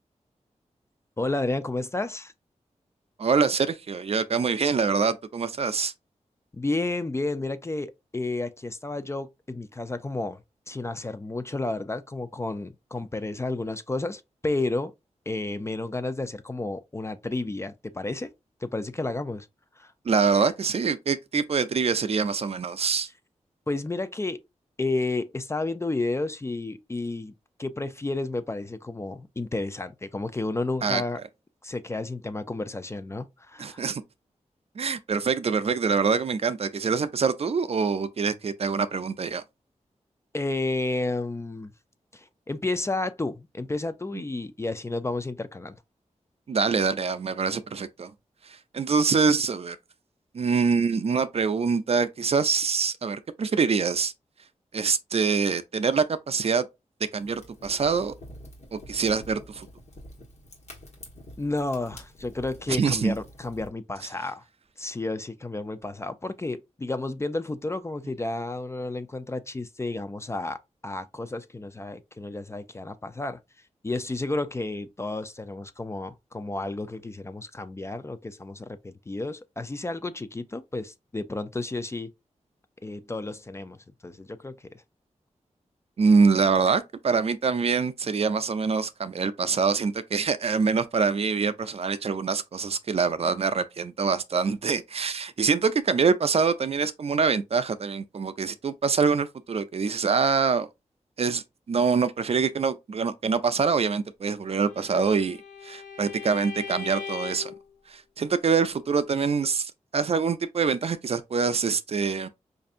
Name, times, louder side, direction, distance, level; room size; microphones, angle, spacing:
voice 1, 1.2-2.3 6.5-10.4 10.7-14.9 15.3-18.3 18.6-19.5 19.8-19.9 23.7-24.4 24.8-27.3 27.6-31.2 31.6-33.9 40.3-41.7 42.1-45.8 61.4-64.4 64.8-73.4 73.8-82.1 82.8-83.8 84.0-84.8, left 2 dB, 20° left, 0.4 m, -31 dB
voice 2, 3.2-5.9 20.0-23.1 30.8-31.0 33.6-34.0 34.8-39.4 46.5-48.1 48.5-49.8 50.3-54.1 54.7-56.7 57.1-58.1 58.7-59.7 62.7-63.1 86.0-100.7 101.2-105.4 105.6-107.5 107.9-112.3, right 5 dB, 55° right, 0.4 m, -25 dB
Fire, 57.2-63.7, left 1 dB, 65° left, 1.3 m, -47 dB
Bowed string instrument, 104.6-107.6, left 5 dB, 80° left, 0.9 m, -39 dB
5.3 x 2.6 x 2.5 m
wide cardioid pair, 130°, 13 cm